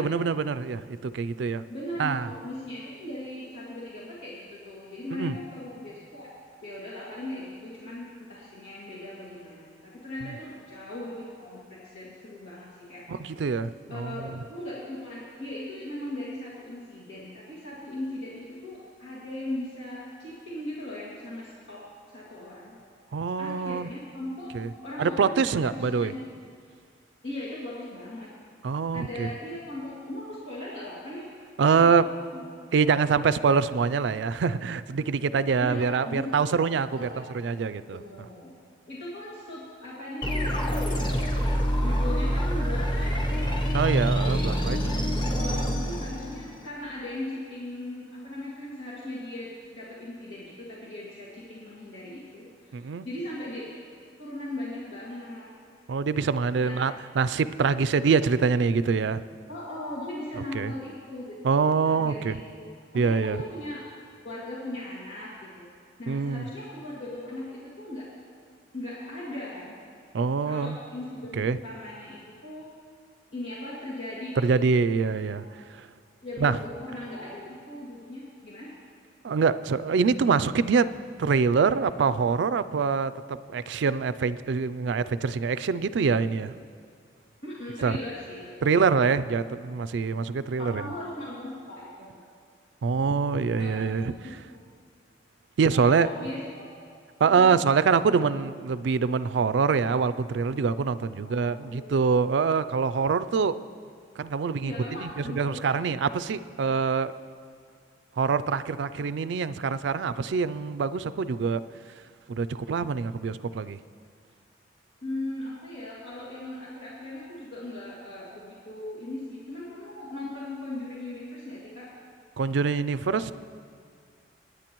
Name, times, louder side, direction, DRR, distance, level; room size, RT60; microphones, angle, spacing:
voice 1, 0.0-1.6 2.0-2.3 5.1-5.3 13.1-14.3 23.1-23.9 24.5-24.7 25.0-26.1 28.6-29.3 31.6-32.1 32.7-37.1 37.3-38.0 43.7-45.1 52.7-53.1 55.9-59.2 60.4-60.7 61.4-62.3 62.9-63.4 66.1-66.4 70.1-70.8 71.3-71.6 74.4-75.4 75.7-75.9 76.4-76.6 79.2-80.9 81.2-86.5 87.8-88.0 88.6-90.8 92.8-94.1 95.6-96.1 97.2-103.6 104.2-104.7 105.0-107.1 108.2-111.6 112.3-113.8 122.4-123.3, right 5 dB, 70° right, 15 dB, 0.4 m, -25 dB
voice 2, 1.7-6.3 6.6-13.1 13.9-22.8 23.4-24.5 24.8-25.4 25.6-26.2 27.2-28.3 28.9-31.3 31.8-32.4 35.6-36.4 36.9-37.3 37.9-38.5 38.9-40.5 40.9-41.2 41.8-43.5 44.2-44.6 45.2-53.6 54.2-55.5 56.6-56.8 59.5-62.7 62.9-63.9 64.2-65.6 66.0-68.1 68.7-69.8 70.4-72.7 73.3-74.8 75.3-75.5 76.2-78.7 87.4-88.5 90.1-90.3 90.6-92.2 93.6-93.7 94.4-94.7 95.7-96.7 97.3-97.6 101.2-102.0 104.6-105.9 115.0-121.9, left 1 dB, 85° left, -8 dB, 2.2 m, -38 dB
sound 1, 40.2-46.7, equal, 25° left, 1.0 m, -26 dB
25.5 x 9.8 x 3.0 m, 2.1 s
head